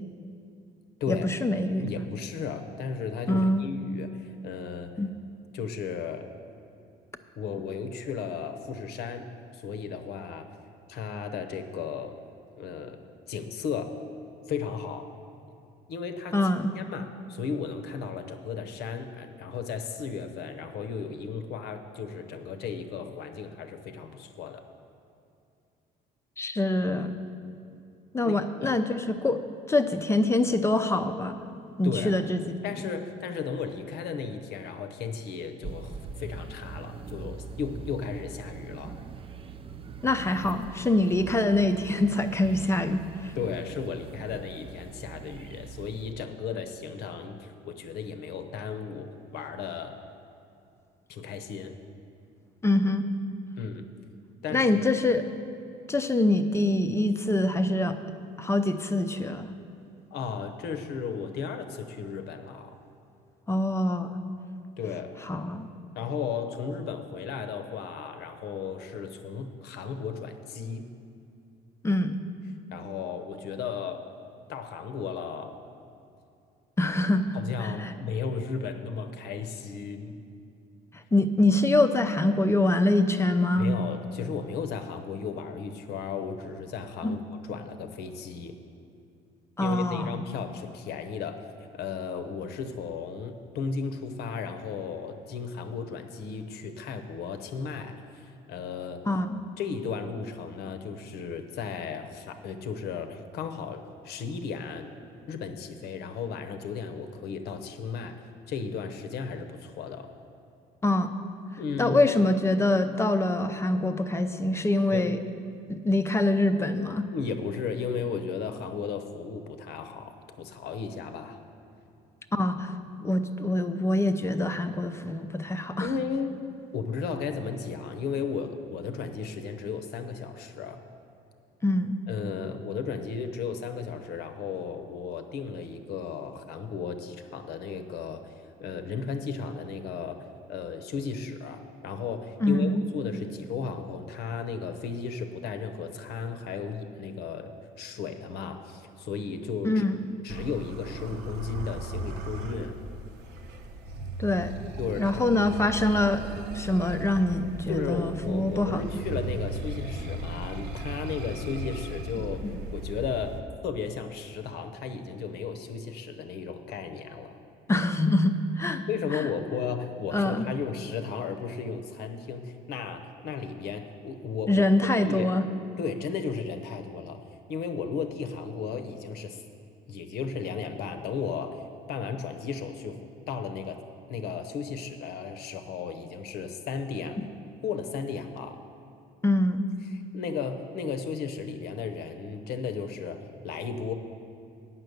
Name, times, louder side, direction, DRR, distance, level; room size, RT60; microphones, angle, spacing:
voice 1, 1.1-1.9 3.3-3.7 5.0-5.1 16.3-16.7 26.4-27.2 28.1-29.4 29.7-31.4 31.8-32.6 40.0-43.3 52.6-53.1 54.5-55.3 55.9-58.0 58.4-59.5 63.5-64.2 65.3-65.7 71.8-72.2 76.8-77.9 81.1-83.8 87.0-87.2 89.6-90.2 99.1-99.4 110.8-111.1 111.8-115.2 115.7-117.1 122.3-125.9 131.6-132.0 142.4-142.9 149.6-150.0 154.2-154.5 155.0-156.2 156.5-158.8 162.4-162.5 167.7-168.8 169.1-169.3 170.1-170.5 174.5-175.4 189.2-189.7, left 2 dB, 15° left, 8 dB, 0.5 m, -25 dB
voice 2, 1.8-4.9 5.5-6.3 7.4-10.5 10.9-12.1 12.6-13.0 13.3-13.9 14.5-15.1 15.9-16.4 16.8-24.6 28.2-28.7 31.8-32.2 32.6-39.0 43.3-50.0 51.1-51.8 53.6-53.8 54.4-54.7 60.1-62.7 64.8-65.1 65.9-70.9 72.7-74.1 74.5-75.6 77.3-80.2 83.6-88.6 89.6-91.4 91.7-99.0 99.6-104.9 105.3-108.1 108.5-110.1 111.6-112.1 114.9-115.1 117.1-121.4 125.8-126.5 126.7-130.8 132.1-138.3 138.6-140.2 140.5-147.5 147.8-149.8 150.2-152.8 154.8-155.5 157.7-162.4 162.7-167.4 168.9-174.7 175.0-175.3 175.8-177.2 177.5-179.4 179.9-183.8 184.1-187.2 187.6-188.6 190.1-193.9, left 6 dB, 70° left, 7 dB, 0.8 m, -35 dB
sound 1, 35.6-46.1, right 4 dB, 30° right, 0.5 m, -42 dB
sound 2, 150.3-163.4, right 1 dB, 75° right, 0.9 m, -37 dB
9.1 x 5.9 x 8.0 m, 2.6 s
cardioid pair, 110°, 17 cm